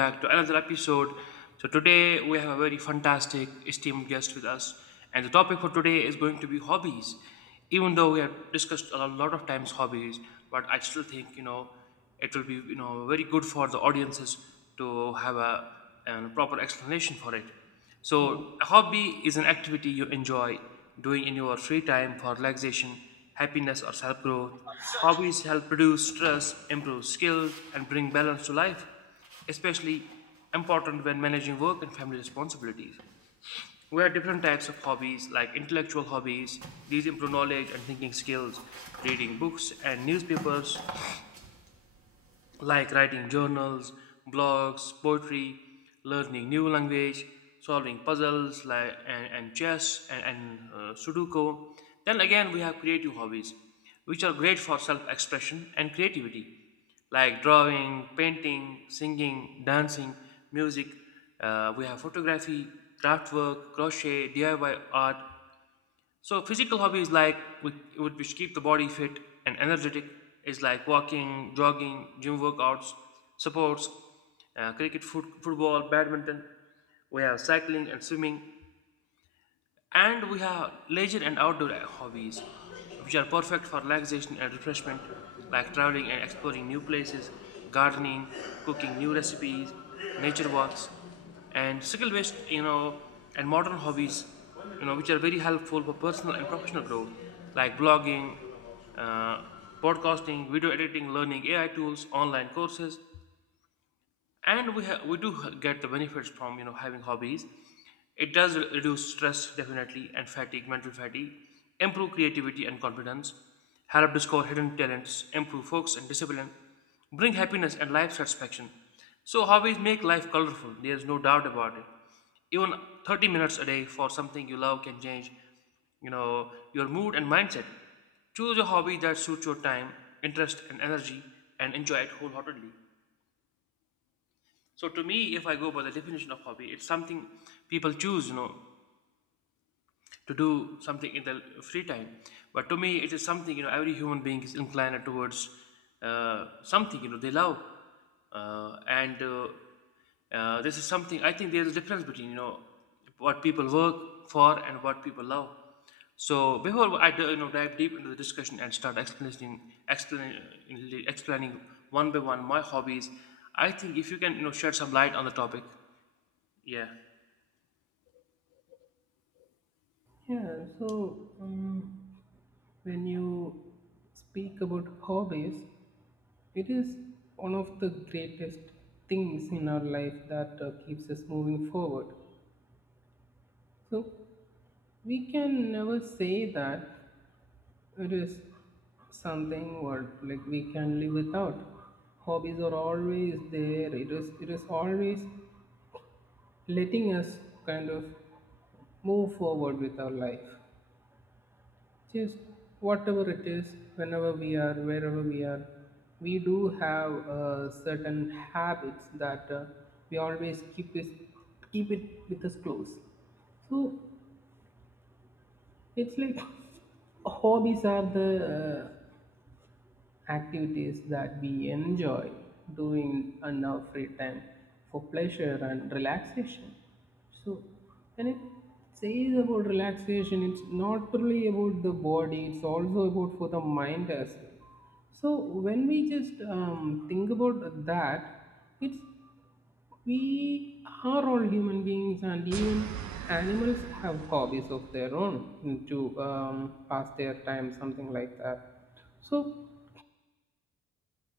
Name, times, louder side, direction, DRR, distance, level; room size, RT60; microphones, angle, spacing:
voice 1, 0.0-4.7 5.1-11.7 12.2-14.4 14.8-15.6 16.1-17.4 18.0-20.6 21.0-23.0 23.4-24.5 25.0-28.9 29.5-30.0 30.5-33.0 33.4-36.6 36.9-41.2 42.6-45.5 46.0-47.2 47.6-51.6 52.1-53.5 54.1-56.4 57.1-60.1 60.5-60.9 61.4-62.7 63.0-65.2 66.2-67.4 67.6-69.1 69.5-70.0 70.4-72.9 73.4-73.9 74.6-76.4 77.1-78.4 79.9-82.4 83.0-85.0 85.5-87.3 87.7-88.3 88.6-89.7 90.2-90.9 91.5-92.9 93.3-94.2 94.8-97.1 97.5-98.3 98.9-99.4 99.8-103.0 104.4-107.4 108.2-111.3 111.8-113.3 113.9-116.5 117.1-118.7 119.0-121.8 122.5-122.8 123.0-125.3 126.0-126.5 126.7-127.6 128.4-129.9 130.2-131.2 131.6-132.7 134.8-138.5 140.3-145.5 146.0-147.6 148.3-149.5 150.3-152.6 153.2-153.9 154.3-155.5 156.2-159.6 159.9-161.6 161.9-163.1 163.5-165.6 166.7-166.9, left 14 dB, 90° left, 13 dB, 0.6 m, -29 dB
voice 2, 24.7-25.2 170.3-172.0 172.8-173.5 174.3-175.5 176.5-176.9 177.4-178.5 179.1-182.0 183.9-184.1 185.0-186.8 188.0-188.3 189.2-191.9 192.3-195.2 195.9-196.0 196.7-197.4 197.7-198.0 199.0-200.6 202.1-202.3 202.8-203.7 204.0-205.6 206.2-209.7 210.1-211.1 211.7-212.9 213.7-214.0 216.0-216.5 217.2-218.9 220.3-222.4 222.7-224.4 224.9-226.7 227.5-227.6 228.2-228.4 229.0-234.8 235.2-238.2 238.8-239.0 240.1-242.9 243.3-248.6 249.3-249.5, right 1 dB, 5° right, 9 dB, 0.9 m, -32 dB
sound 1, 26.1-27.0 27.3-31.0 31.3-32.7 33.0-35.2 36.4-42.7, right 3 dB, 50° right, 2.1 m, -47 dB
sound 2, 81.6-100.4, left 8 dB, 50° left, 0.9 m, -44 dB
sound 3, 242.5-245.1, right 8 dB, 70° right, 0.8 m, -40 dB
13.0 x 7.8 x 7.1 m, 1.2 s
cardioid pair, 90°, 30 cm